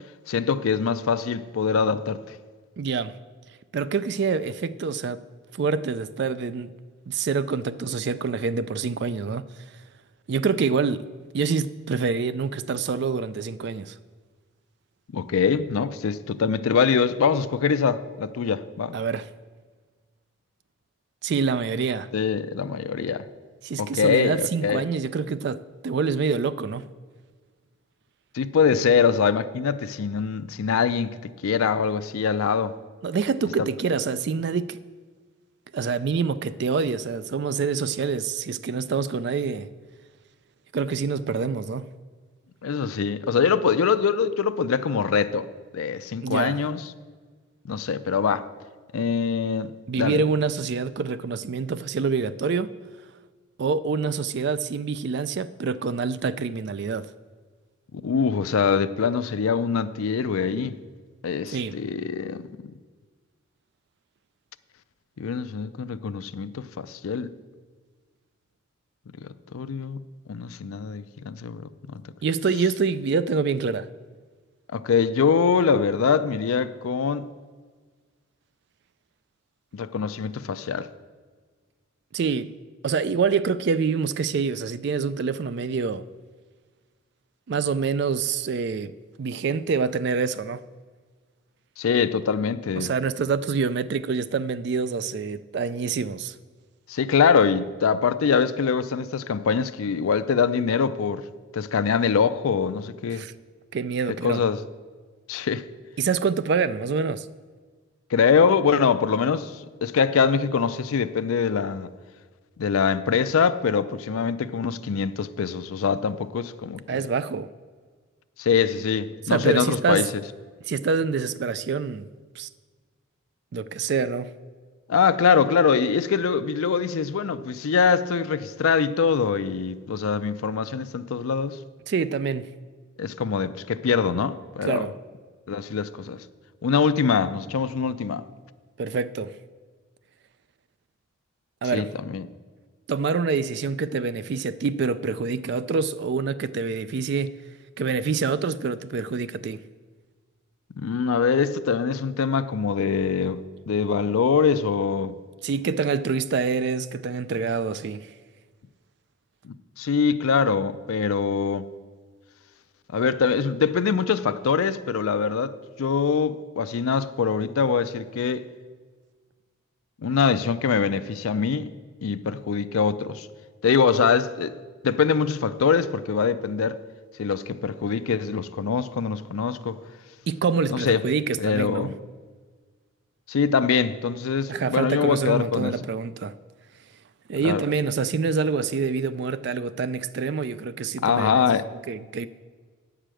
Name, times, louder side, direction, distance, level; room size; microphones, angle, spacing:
voice 1, 0.3-2.2 15.1-19.0 22.1-23.2 23.8-24.8 28.3-32.8 33.6-33.7 42.6-45.5 45.7-46.8 47.6-48.5 48.9-50.2 58.0-60.8 61.2-62.7 65.2-67.3 69.2-70.0 70.3-72.0 74.7-77.3 79.7-80.9 91.8-92.9 96.9-101.3 101.5-103.2 104.1-104.6 105.3-105.6 108.1-112.0 112.6-116.8 118.4-120.1 124.9-131.6 133.0-134.9 135.5-136.2 136.6-138.2 141.7-142.3 150.8-155.2 159.4-161.7 162.9-165.5 165.8-168.4 170.0-171.7 172.0-173.3 173.6-174.6 174.8-176.8 177.2-179.8 180.7-181.0 181.4-182.0 183.3-185.7 187.4-187.6 191.0-191.6, left 6 dB, 85° left, 0.4 m, -23 dB
voice 2, 2.8-3.1 3.7-5.2 5.6-6.7 7.1-9.5 10.3-11.1 11.3-13.9 18.9-19.3 21.2-22.1 23.6-26.9 33.0-34.8 35.7-39.7 40.7-41.9 46.2-46.6 49.9-52.7 53.6-57.1 61.5-61.8 72.2-73.9 82.1-82.5 82.8-86.1 87.5-88.9 89.2-90.6 92.7-96.3 103.1-103.3 103.7-104.4 106.0-107.3 116.9-117.5 119.3-120.1 120.7-122.1 122.4-122.5 123.5-124.3 131.9-132.5 134.6-134.9 138.8-139.3 141.6-141.9 142.9-147.3 147.8-149.6 155.4-158.1 180.3-181.9 184.5-186.3 187.3-191.5 191.9-192.3, right 5 dB, 55° right, 0.3 m, -26 dB
10.0 x 4.9 x 7.6 m
head